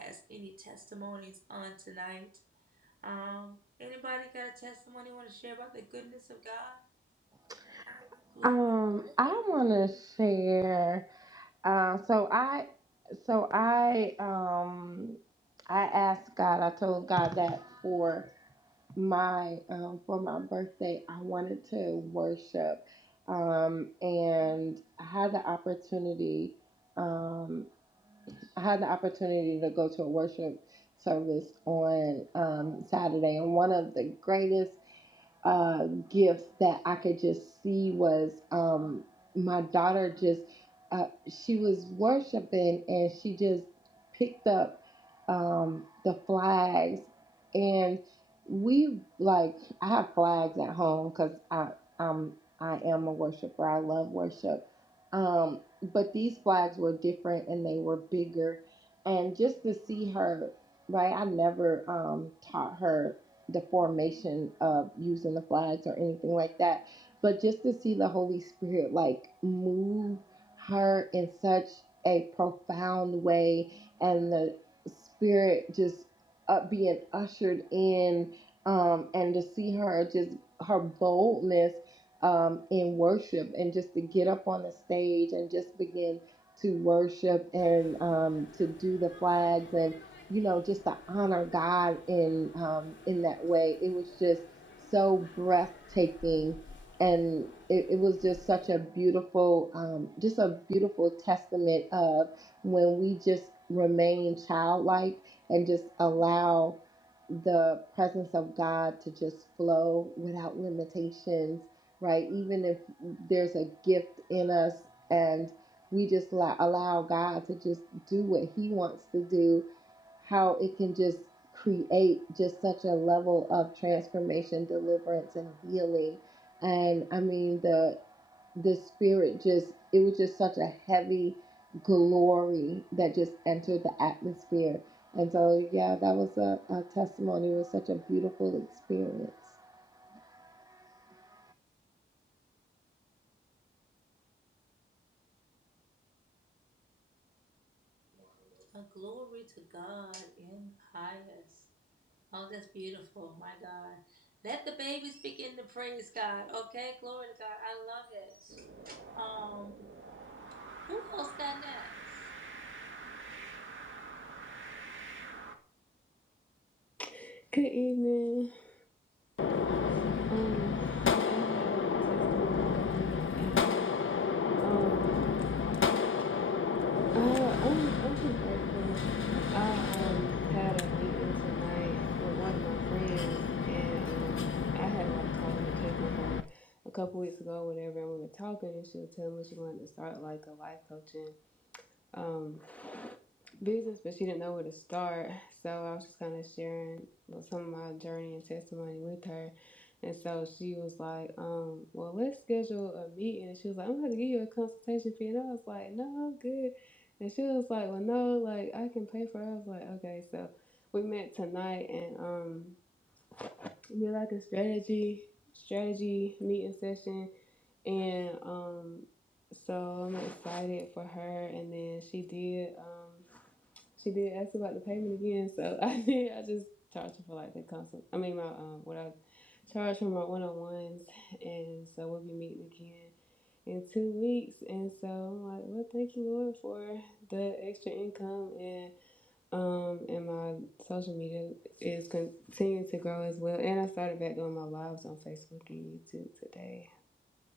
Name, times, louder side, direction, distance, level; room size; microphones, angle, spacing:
voice 1, 0.0-2.3 2.8-6.9 8.3-8.7 148.1-151.6 152.3-159.9 160.8-162.3, right 2 dB, 45° right, 4.3 m, -43 dB
voice 2, 7.5-8.1 8.4-12.7 13.1-15.2 15.7-18.5 18.9-26.5 27.0-27.7 28.3-39.0 39.3-43.6 44.1-47.1 47.5-54.6 55.1-60.5 60.9-63.1 63.5-74.6 74.9-76.0 76.5-90.0 90.3-94.4 94.9-96.6 97.0-106.8 107.3-111.6 112.0-114.8 115.1-115.5 115.9-121.2 121.5-128.1 128.5-141.5, right 2 dB, 20° right, 0.6 m, -30 dB
sound 1, 87.6-98.7, left 4 dB, 70° left, 3.0 m, -52 dB
sound 2, 158.5-165.6, right 4 dB, 85° right, 2.4 m, -47 dB
voice 3, 167.0-168.8 169.9-173.9 174.6-175.2 177.1-179.0 179.5-191.3 191.7-191.8 192.1-193.2 193.5-210.5 210.9-212.7 213.3-215.2 215.5-217.3 217.8-219.0 219.5-223.5 224.0-226.6 226.9-233.1 233.7-239.1 239.5-247.0, equal, 5° left, 2.0 m, -37 dB
Gunshot gunfire, 169.4-186.4, left 6 dB, 85° left, 1.2 m, -31 dB
9.0 x 8.6 x 9.3 m
wide cardioid pair, 100°, 20 cm